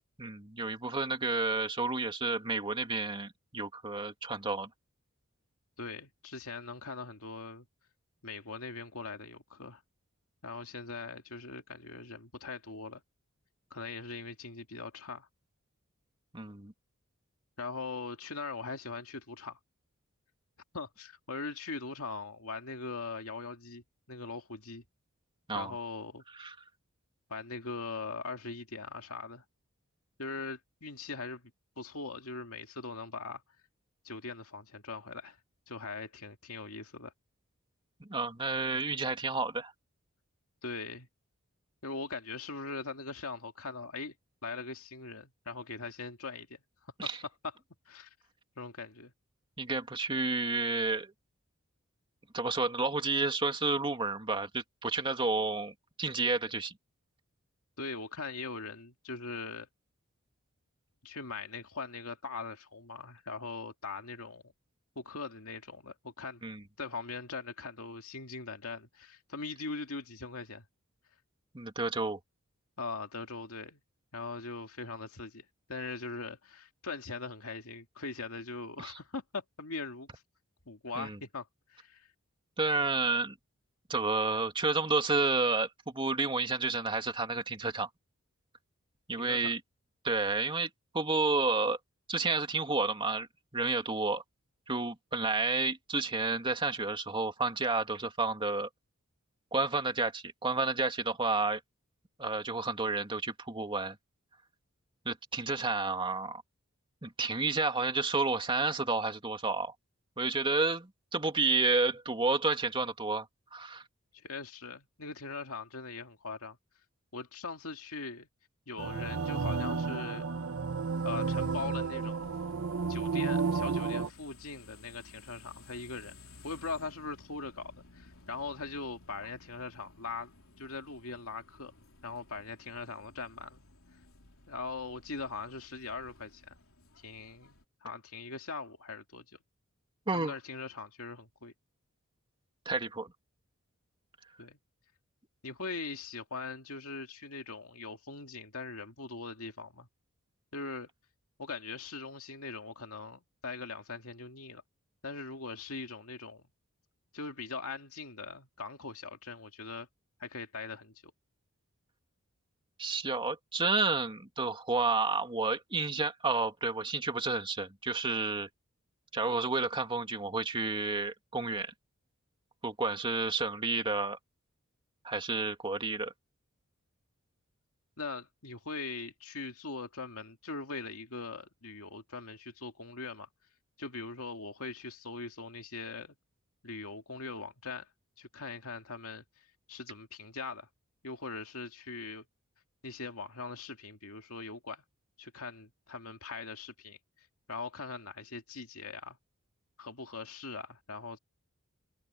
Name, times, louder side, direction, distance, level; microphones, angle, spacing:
voice 1, 0.2-4.7 16.3-16.7 25.5-25.7 26.4-26.5 38.0-39.7 47.0-47.2 49.6-51.1 52.3-56.7 66.4-66.6 71.5-72.2 78.8-78.9 81.0-81.2 82.6-83.3 83.9-87.9 89.1-89.6 90.0-91.8 92.1-93.3 93.5-94.2 94.7-98.7 99.5-101.6 102.2-104.0 105.0-106.4 107.0-109.7 110.2-113.3 113.5-113.8 140.1-140.3 142.7-143.1 162.8-168.5 169.1-171.7 172.6-174.2 175.0-176.1, right 3 dB, 25° right, 2.5 m, -31 dB
voice 2, 5.8-7.7 8.2-9.8 10.4-13.0 13.7-15.3 17.6-19.6 20.7-23.8 24.1-24.8 25.5-26.2 27.3-29.4 30.2-33.4 34.0-35.4 35.7-37.1 40.6-41.1 41.8-44.1 44.4-46.6 47.9-48.1 48.6-49.1 57.8-59.7 61.0-64.5 65.0-66.4 66.8-70.7 72.8-73.8 74.1-80.1 80.7-82.1 89.2-89.5 114.1-116.6 117.1-118.3 118.7-120.3 121.0-122.3 122.9-126.2 126.4-130.3 130.6-131.7 132.0-133.6 134.5-136.5 137.0-137.5 137.8-139.3 140.1-141.5 144.4-144.6 145.4-149.9 150.5-150.9 151.4-154.6 155.0-156.4 157.1-159.9 160.2-161.1 178.0-183.3 183.8-186.1 186.6-187.9 188.2-189.2 189.7-190.7 191.0-192.3 192.8-194.8 195.2-197.0 197.5-199.2 199.8-201.2, left 4 dB, 90° left, 2.3 m, -41 dB
sound 1, 118.8-124.1, right 5 dB, 70° right, 0.8 m, -32 dB
sound 2, 121.1-137.6, left 2 dB, 70° left, 3.7 m, -57 dB
head